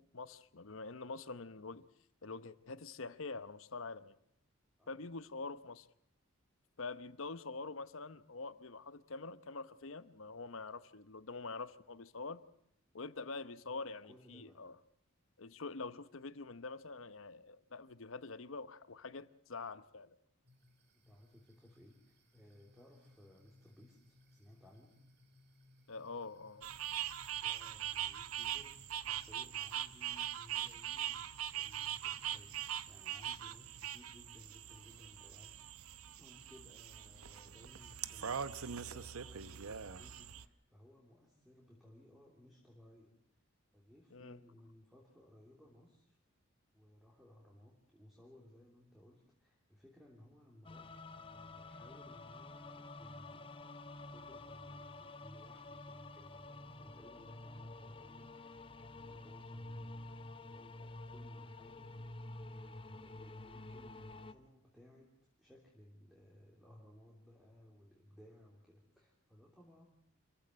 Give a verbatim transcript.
مصر، بما ان مصر من الوج... الوجهات السياحيه على مستوى العالم يعني. فبيجوا يصوروا في مصر، فبيبداوا يصوروا. مثلا هو بيبقى حاطط كاميرا كاميرا خفيه، ما هو ما يعرفش اللي قدامه، ما يعرفش ان هو بيصور. ويبدا بقى بيصور يعني كل في ده. آه، شو لو شفت فيديو من ده مثلا يعني، لا فيديوهات غريبه وح- وحاجات تزعل فعلا. انت عارف الفكرة في ايه؟ آه تعرف آه مستر بيست؟ سمعت عنه؟ اه اه آه. ده يوتيوبر حرفيا عنده ملايين السبسكرايبرز، يعني عنده ناس كتير جدا جدا جدا متابعة، وبتبقى دايما مستنيين Frogs in Mississippi, yeah. فيديو. فهو مؤثر بطريقة مش طبيعية. فجه في مم. من فترة قريبة مصر وراح الأهرامات وصور زي ما انت قلت. الفكرة ان هو لما راح آه، حاول ان هو يعني ياخدها لوحده في المكان. كان تقريبا دافع خمسة وأربعين آه، دولار، جايب بقى كل حاجة، ويمكن العظمة بتاعت شكل ال- الأهرامات بقى والإبداع وكده. فده طبعا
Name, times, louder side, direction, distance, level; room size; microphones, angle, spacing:
voice 1, 0.0-1.9 2.2-4.1 4.9-5.9 6.8-12.4 12.9-14.8 15.4-20.1 25.9-26.7 44.1-44.4, left 3 dB, 70° left, 1.0 m, -45 dB
voice 2, 13.7-14.6 20.9-25.0 27.3-43.4 43.7-46.2 46.7-53.5 54.0-61.9 62.5-65.1 65.4-69.8, left 1 dB, ahead, 3.1 m, -61 dB
sound 1, 20.4-33.9, left 1 dB, 50° right, 2.8 m, -67 dB
sound 2, 26.6-40.4, right 10 dB, 90° right, 0.8 m, -42 dB
voice melody, 50.6-64.3, left 2 dB, 25° left, 0.8 m, -50 dB
26.5 x 15.0 x 7.7 m
head